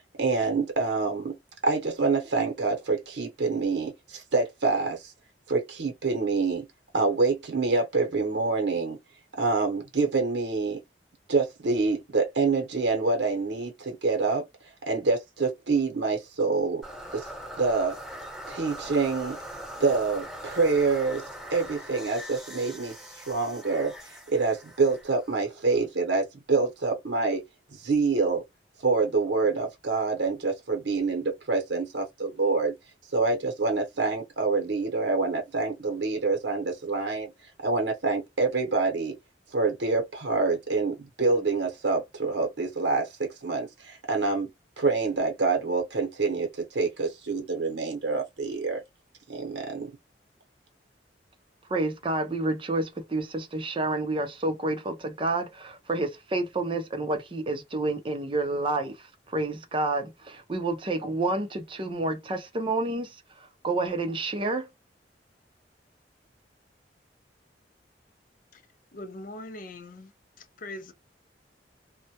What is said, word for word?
And um, I just want to thank God for keeping me steadfast, for keeping me, uh, waking me up every morning, um, giving me just the the energy and what I need to get up and just to feed my soul. The, the teaching, the prayers, everything has just made me stronger. It has built up my faith. It has built up my zeal for the word of God and just for being in the presence of the Lord. So I just want to thank our leader. I want to thank the leaders on this line. I want to thank everybody for their part in building us up throughout these last six months. And I'm praying that God will continue to take us through the remainder of the year. Amen. Praise God. We rejoice with you, Sister Sharon. We are so grateful to God for his faithfulness and what he is doing in your life. Praise God. We will take one to two more testimonies. Go ahead and share. Good morning. Praise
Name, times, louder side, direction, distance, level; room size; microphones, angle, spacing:
voice 1, 0.2-1.4 1.6-5.1 5.5-6.7 6.9-9.0 9.3-10.8 11.3-14.4 14.8-16.8 17.1-17.3 17.6-17.9 18.5-19.4 19.8-21.2 21.5-23.9 24.3-27.4 27.7-28.4 28.8-32.7 33.1-37.3 37.6-39.2 39.5-44.5 44.8-48.8 49.3-49.9, right 4 dB, 80° right, 0.8 m, -26 dB
sound 1, 16.8-25.8, equal, ahead, 1.0 m, -42 dB
voice 2, 51.7-58.9 59.3-64.7, right 2 dB, 30° right, 0.5 m, -29 dB
voice 3, 68.9-70.1 70.6-70.9, left 2 dB, 50° left, 0.5 m, -40 dB
2.1 x 2.1 x 2.8 m
head